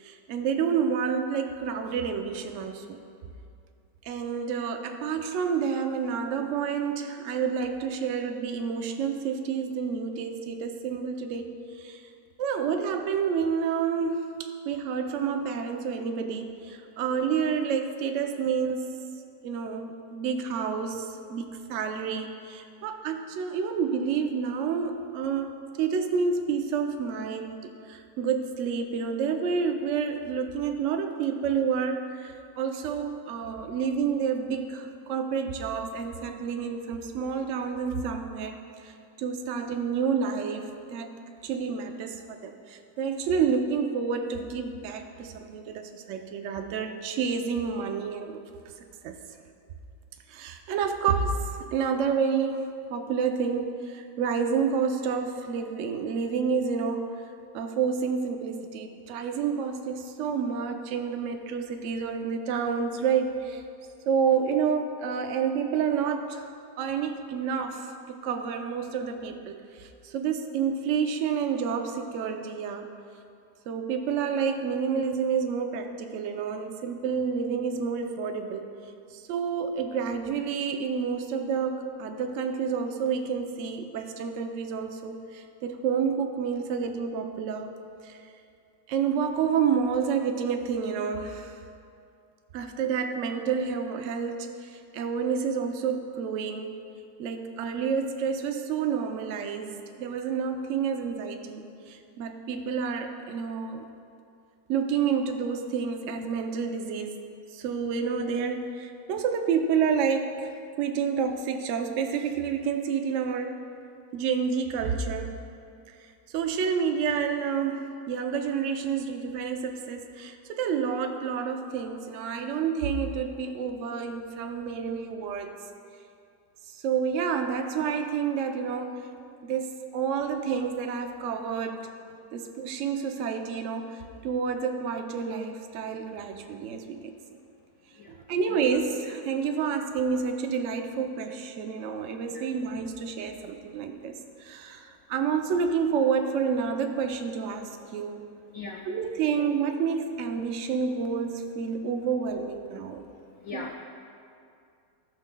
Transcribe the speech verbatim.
and they don't want like crowded ambition also. And uh, apart from them, another point I would like to share would be emotional safety is the new ta- status symbol today. Now, what happened when um, we heard from our parents or anybody earlier? Like status means you know big house, big salary. But actually, you won't believe now. Uh, status means peace of mind, good sleep. You know, there we're, we're looking at a lot of people who are also uh, leaving their big corporate jobs and settling in some small towns and somewhere to start a new life that actually matters for them. They're actually looking forward to give back to something to the society rather chasing money and success. And of course, another very popular thing, rising cost of living. Living is, you know, uh, forcing simplicity. Rising cost is so much in the metro cities or in the towns, right? So, you know, uh, and people are not earning enough to cover most of the people. So, this inflation and job security, yeah. So people are like minimalism is more practical, you know, and simple living is more affordable. So uh, gradually, in most of the other countries, also we can see Western countries also that home cooked meals are getting popular, and walkover malls are getting a thing, you know. After that, mental he- health awareness is also growing. Like earlier, stress was so normalized. There was nothing as anxiety, but people are, you know, looking into those things as mental disease. So, you know, they are most of the people are like quitting toxic jobs. Specifically, we can see it in our Gen Z culture. Social media and um, younger generation is redefining success. So there are a lot, lot of things. You know, I don't think it would be over in some merely words. So yeah, that's why I think that you know this all the things that I've covered, this pushing society, you know, towards a quieter lifestyle gradually, as we can see. Anyways, thank you for asking me such a delightful question. You know, it was very nice to share something like this. I'm also looking forward for another question to ask you. Yeah. What do you think? What makes ambition goals feel overwhelming now? Yeah.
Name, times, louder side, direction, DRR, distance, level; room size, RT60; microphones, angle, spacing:
voice 1, 0.0-3.0 4.0-11.5 11.7-12.0 12.4-19.0 19.4-27.6 27.9-41.1 41.4-48.4 49.0-49.2 50.3-57.2 57.5-63.6 64.1-66.5 66.8-72.9 73.7-78.7 79.1-87.7 88.0-88.2 88.9-91.6 92.5-96.7 97.2-99.7 100.0-103.8 104.7-107.1 107.5-113.5 114.1-115.3 116.3-125.5 126.6-129.1 129.4-131.8 132.3-137.1 138.1-148.2 148.8-153.1 153.5-153.6, right 6 dB, 70° right, 5 dB, 0.7 m, -29 dB
voice 2, 148.5-148.9 153.4-153.8, left 4 dB, 70° left, 1 dB, 0.8 m, -39 dB
16.0 x 5.9 x 2.2 m, 2.5 s
omnidirectional pair, 1.9 m